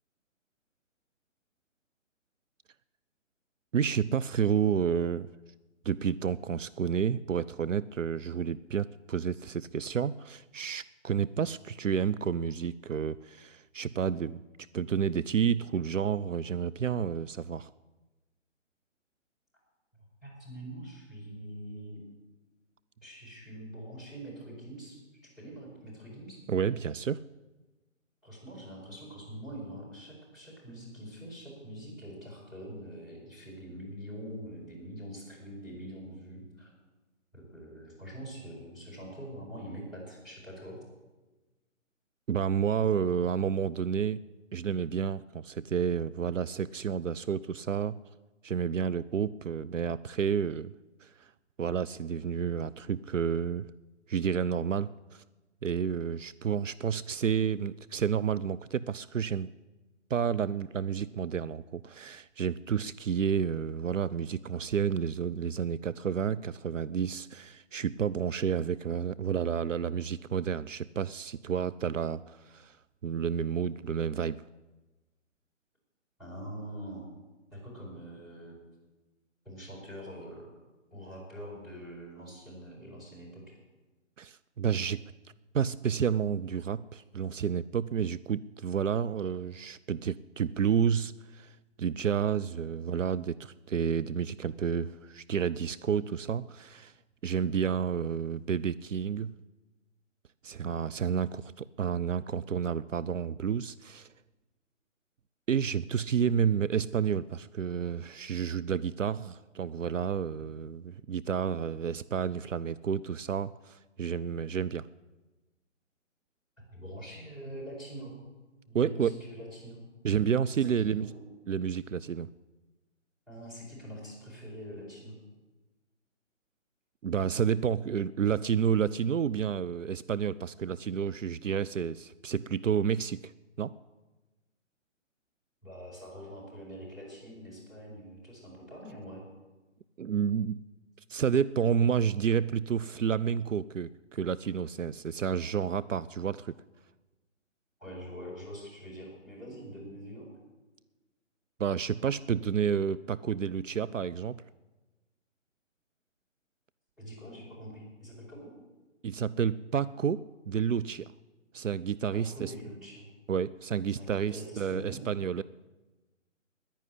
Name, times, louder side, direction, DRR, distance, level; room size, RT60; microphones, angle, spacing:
voice 1, 3.7-5.3 5.9-14.4 14.7-17.7 26.5-27.2 42.3-44.2 44.5-48.0 48.4-50.7 51.0-51.3 51.6-53.7 54.1-55.2 55.6-59.5 60.1-72.8 73.0-74.4 84.2-85.0 85.5-91.5 91.8-96.9 97.2-99.3 100.4-104.1 105.5-114.9 118.7-119.1 120.0-121.1 121.5-122.3 127.0-133.3 133.6-133.7 140.0-140.6 141.1-146.5 151.6-154.4 159.0-161.0 161.5-162.5 163.3-165.4, right 7 dB, 75° right, 16 dB, 0.5 m, -30 dB
voice 2, 20.2-22.0 23.0-25.0 25.4-26.4 28.2-36.7 37.3-40.8 76.2-77.1 77.5-78.6 79.4-80.5 80.9-83.6 116.6-118.1 118.7-119.8 120.6-121.2 123.3-125.2 135.6-139.3 147.8-150.3 157.0-158.5 162.1-163.1 164.0-165.1, equal, ahead, -10 dB, 6.2 m, -44 dB
10.5 x 10.0 x 9.9 m, 1.1 s
figure-of-eight pair, 140°, 38 cm